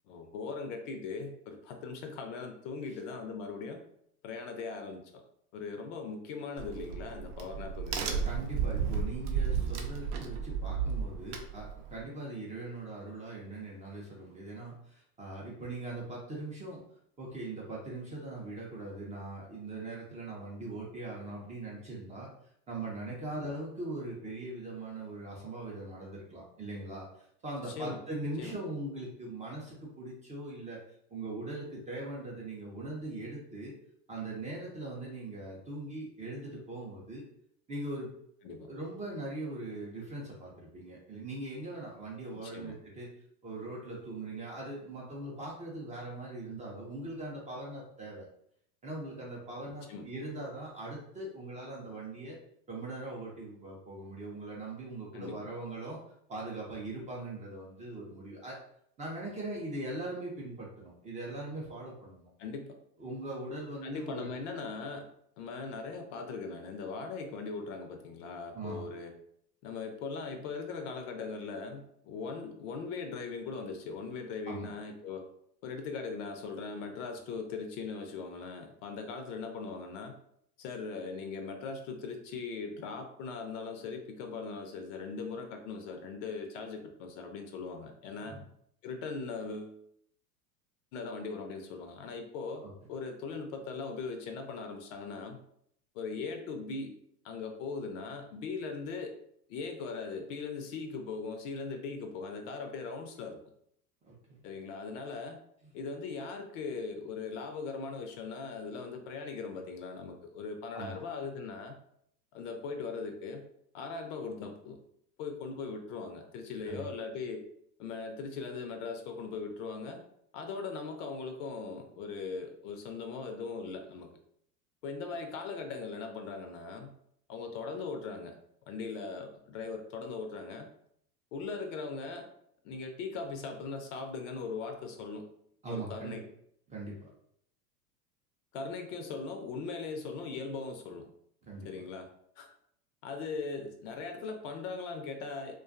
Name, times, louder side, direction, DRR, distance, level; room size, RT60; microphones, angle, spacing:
voice 1, 0.1-3.8 4.2-5.2 5.5-8.3 23.4-23.5 27.8-28.0 28.4-28.6 38.4-38.7 42.3-42.8 49.9-50.1 55.1-55.5 62.4-62.7 63.8-65.1 65.4-69.1 69.6-75.2 75.6-80.1 80.6-88.3 88.8-89.8 90.9-92.6 92.9-95.4 95.9-96.9 97.2-99.1 99.5-103.4 104.4-105.4 105.7-111.8 112.3-113.4 113.7-114.8 115.2-117.4 117.8-120.0 120.3-124.1 124.8-126.9 127.3-128.3 128.7-130.7 131.3-132.2 132.6-135.2 135.7-136.2 138.5-141.1 141.6-142.1 142.4-142.5 143.0-145.5, left 4 dB, 55° left, 5 dB, 0.6 m, -39 dB
Crack, 6.6-12.0, right 6 dB, 65° right, 0.6 m, -33 dB
voice 2, 8.2-16.8 17.2-22.3 22.7-30.8 31.1-33.7 34.1-37.2 37.7-38.1 38.7-43.1 43.4-48.3 48.8-52.4 52.7-56.0 56.3-58.6 59.0-62.3 63.0-64.3 68.5-68.9 74.5-74.7 88.2-88.4 92.6-92.7 104.0-104.4 110.7-111.0 116.6-116.9 135.6-136.2 136.7-137.1 141.4-141.7, right 2 dB, 15° right, -4 dB, 0.4 m, -41 dB
2.4 x 2.3 x 2.4 m, 0.70 s
hypercardioid pair, 95°, 47 cm